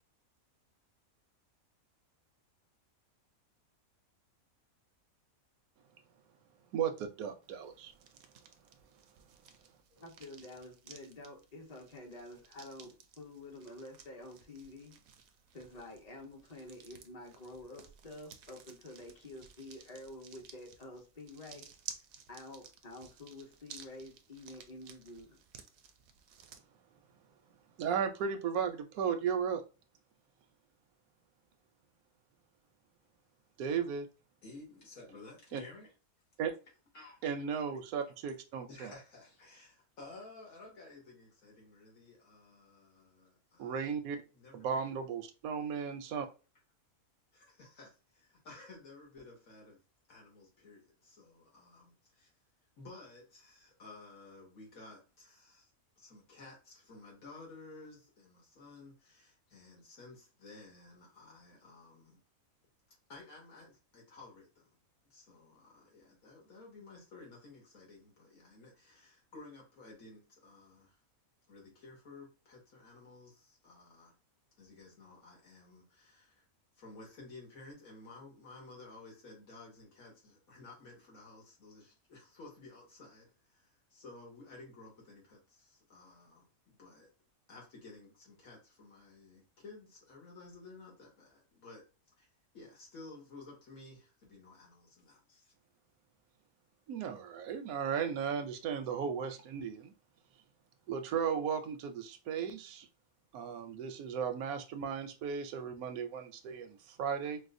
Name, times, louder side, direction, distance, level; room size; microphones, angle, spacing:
voice 1, 6.7-7.9 27.8-29.6 33.6-34.1 35.5-35.6 36.4-36.5 37.2-38.9 43.6-44.2 44.5-46.3 96.9-99.9 100.9-102.9 103.3-107.4, right 7 dB, 80° right, 1.0 m, -35 dB
sound 1, 7.4-26.6, right 7 dB, 65° right, 0.7 m, -55 dB
voice 2, 10.0-15.0 15.5-25.4, left 2 dB, 30° left, 0.9 m, -49 dB
voice 3, 34.4-35.9 36.9-37.3 38.7-44.9 47.3-49.8 50.1-52.3 52.8-55.7 56.0-62.2 63.1-64.8 65.1-71.0 71.5-74.1 74.6-76.4 76.8-87.1 87.5-91.8 92.2-92.3 92.5-95.5, left 3 dB, 75° left, 2.0 m, -54 dB
4.7 x 2.1 x 2.5 m
omnidirectional pair, 1.5 m